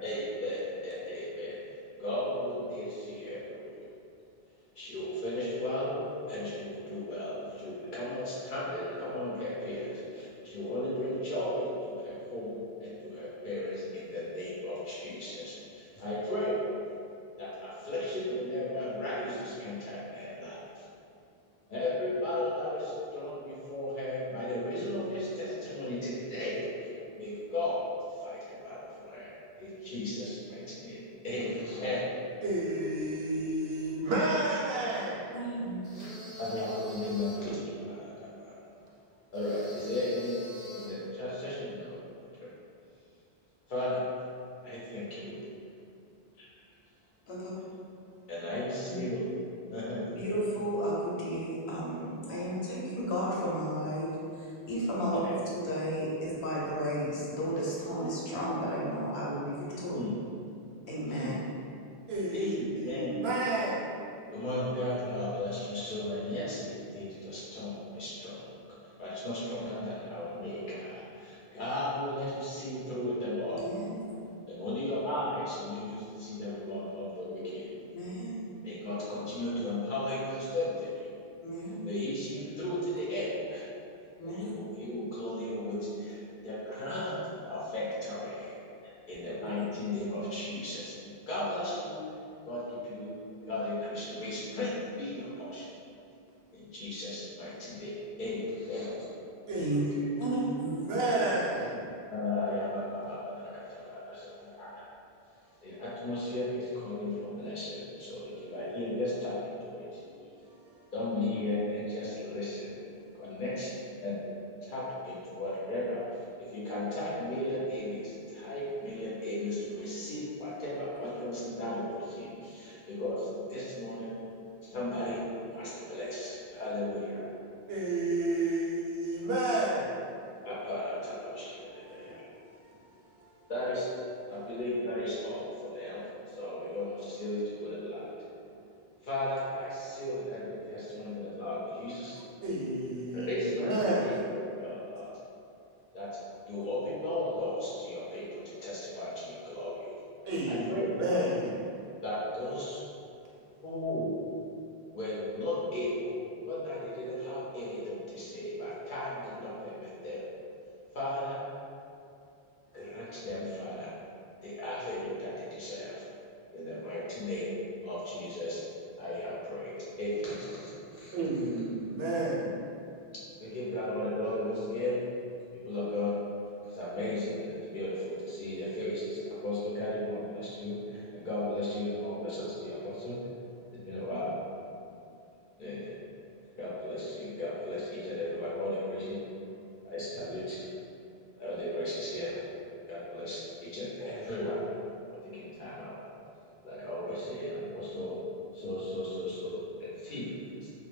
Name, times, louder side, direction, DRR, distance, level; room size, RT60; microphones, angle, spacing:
voice 1, 0.0-1.6 1.9-3.8 4.8-6.0 6.3-16.6 17.4-20.9 21.7-26.9 27.2-27.8 28.1-32.1 36.4-38.6 39.3-40.4 40.7-42.0 42.3-42.5 43.7-44.0 44.6-45.4 48.3-49.3 49.7-50.1 55.1-55.3 59.7-60.2 61.1-61.4 62.3-63.3 64.3-68.6 68.8-73.9 74.5-77.7 78.6-81.2 81.8-83.6 84.2-88.5 88.8-90.9 91.3-92.0 92.4-93.1 93.4-95.7 96.5-99.0 102.1-104.9 105.6-110.5 110.9-112.7 113.1-113.7 114.0-114.3 114.6-124.1 124.6-125.2 125.5-127.2 130.4-132.3 133.5-133.8 134.3-138.3 139.0-142.2 143.1-145.1 145.9-146.1 146.5-149.9 150.5-150.9 152.0-152.8 153.6-154.3 154.9-160.3 160.9-161.4 162.7-163.9 164.4-166.1 166.5-167.6 167.8-168.6 169.0-171.1 173.4-175.1 175.5-176.2 176.6-183.2 183.7-184.3 185.6-186.0 186.5-189.2 189.8-190.6 191.3-192.3 192.9-194.6 195.2-196.0 196.6-198.2 198.5-200.7, left 1 dB, 60° left, -8 dB, 0.7 m, -35 dB
voice 2, 32.4-35.3 62.1-63.8 99.5-101.8 110.7-110.8 127.7-129.9 131.8-132.1 132.5-132.8 133.2-133.3 142.4-144.2 150.3-151.5 171.1-172.5, right 1 dB, 75° right, -5 dB, 0.8 m, -31 dB
voice 3, 35.3-36.1 47.3-47.5 48.9-49.0 50.0-60.0 60.9-61.3 73.5-74.1 77.9-78.4 81.4-81.9 84.2-84.4 89.6-89.7 99.6-99.8 100.2-100.8, equal, 80° left, -6 dB, 0.9 m, -33 dB
sound 1, 35.8-37.5 39.3-41.1, left 1 dB, 20° left, 0.6 m, -45 dB
2.2 x 2.1 x 3.0 m, 2.6 s
omnidirectional pair, 1.1 m